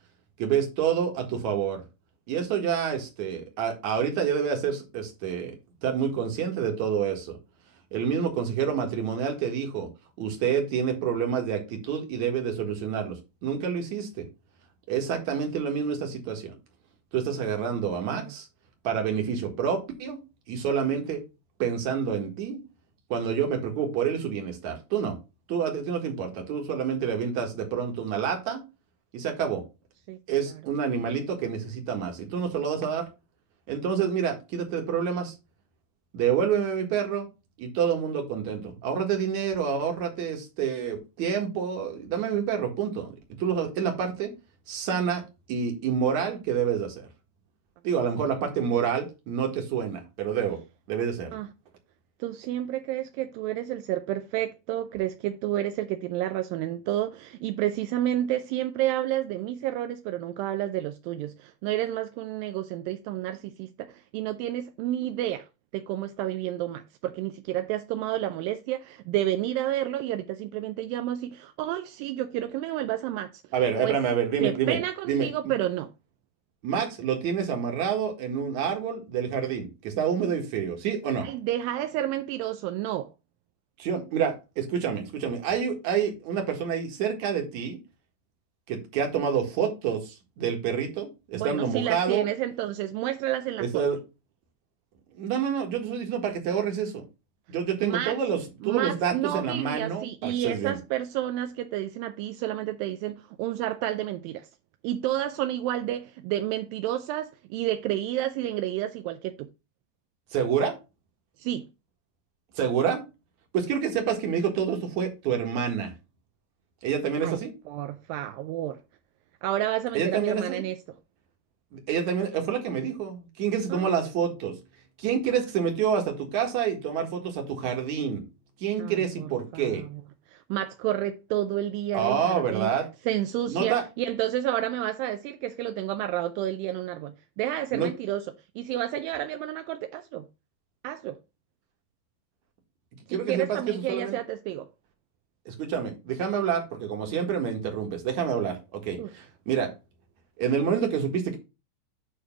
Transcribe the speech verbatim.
que ves todo a tu favor. Y eso ya, este, a- ahorita ya debe hacer, este, estar muy consciente de todo eso. El mismo consejero matrimonial te dijo, usted tiene problemas de actitud y debe de solucionarlos. Nunca lo hiciste. Exactamente lo mismo esta situación. Tú estás agarrando a Max para beneficio propio y solamente pensando en ti, cuando yo me preocupo por él y su bienestar. Tú no. Tú, a ti no te importa. Tú solamente le avientas de pronto una lata y se acabó. Sí, Es claro. un animalito que necesita más y tú no se lo vas a dar. Entonces, mira, quítate de problemas, devuélveme a mi perro y todo el mundo contento. Ahórrate dinero, ahórrate este tiempo, dame a mi perro, punto. Y tú lo sabes, es la parte sana y, y moral que debes de hacer. Digo, a lo mejor la parte moral no te suena, pero debo, debe de ser. Ah, tú siempre crees que tú eres el ser perfecto, crees que tú eres el que tiene la razón en todo y precisamente siempre hablas de mis errores, pero nunca hablas de los tuyos. No eres más que un egocentrista, un narcisista y no tienes ni idea de cómo está viviendo Max, porque ni siquiera te has tomado la molestia de venir a verlo y ahorita simplemente llamo así, ay, sí, yo quiero que me vuelvas a Max. A ver, espérame, a Pues ver, dime, qué dime, pena dime. contigo, pero no. Max, lo tienes amarrado en un árbol del jardín, que está húmedo y frío, ¿sí o no? Ay, deja de ser mentiroso, no. Sí, o- mira, escúchame, escúchame. Hay, hay una persona ahí cerca de ti que, que ha tomado fotos del perrito, estando Bueno, si las mojado. tienes, entonces muéstralas en la está- foto. No, no, no, yo te estoy diciendo para que te ahorres eso. Yo, yo tengo todos Max, los, todos los Max datos no en la vive mano así. para que Y estés esas bien. personas que te dicen a ti solamente te dicen un sartal de mentiras. Y todas son igual de, de mentirosas y de creídas y de engreídas igual que tú. ¿Segura? Sí. ¿Segura? Pues quiero que sepas que me dijo todo esto fue tu hermana. ¿Ella también es Ay, así? por favor. Ahora vas a ¿Ella meter a mi también es hermana en así? esto. Ella también fue la que me dijo. ¿Quién crees que tomó No. las fotos? ¿Quién crees que se metió hasta tu casa y tomar fotos a tu jardín? ¿Quién Ay, crees y por por qué? favor. Max corre todo el día en el Ah, jardín, ¿verdad? se ensucia Nota, y entonces ahora me vas a decir que es que lo tengo amarrado todo el día en un árbol. Deja de ser no, mentiroso. Y si vas a llevar a mi hermana a una corte, hazlo. Hazlo. Si quiero que quieres sepas que también eso que ella sea solamente... testigo. Escúchame, déjame hablar, porque como siempre me interrumpes. Déjame hablar, ok. Uf. Mira, en el momento que supiste que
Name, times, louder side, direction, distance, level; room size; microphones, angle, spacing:
voice 1, 0.4-1.8 2.3-5.5 5.8-7.4 7.9-9.9 10.2-14.3 14.9-16.6 17.1-18.5 18.8-20.2 20.5-21.2 21.6-22.6 23.1-25.2 25.5-28.6 29.1-29.6 30.3-33.1 33.7-35.4 36.1-37.3 37.6-44.3 44.7-45.2 45.5-47.1 47.8-50.6 50.9-51.3 73.5-74.8 75.1-75.3 76.6-81.3 83.8-87.8 88.7-92.3 93.6-94.0 95.1-97.0 97.5-100.8 110.3-110.7 112.5-113.0 113.5-115.9 116.8-117.5 119.9-120.6 121.7-124.6 125.0-128.2 128.6-129.8 131.9-132.9 133.5-133.8 137.7-137.9 143.1-144.2 145.5-149.7 150.4-151.4, right 7 dB, 60° right, 2.8 m, -28 dB
voice 2, 52.2-65.5 65.7-73.4 73.8-74.0 74.4-75.9 81.2-83.1 91.3-93.9 97.8-98.2 98.6-104.5 104.8-109.5 111.4-111.7 117.2-117.4 117.7-118.8 119.4-120.8 123.7-123.9 128.8-130.0 130.3-132.7 133.1-138.2 138.6-140.3 140.8-141.2 143.1-144.7 149.0-149.1, right 13 dB, 85° right, 2.3 m, -30 dB
9.0 x 3.2 x 5.9 m
omnidirectional pair, 4.0 m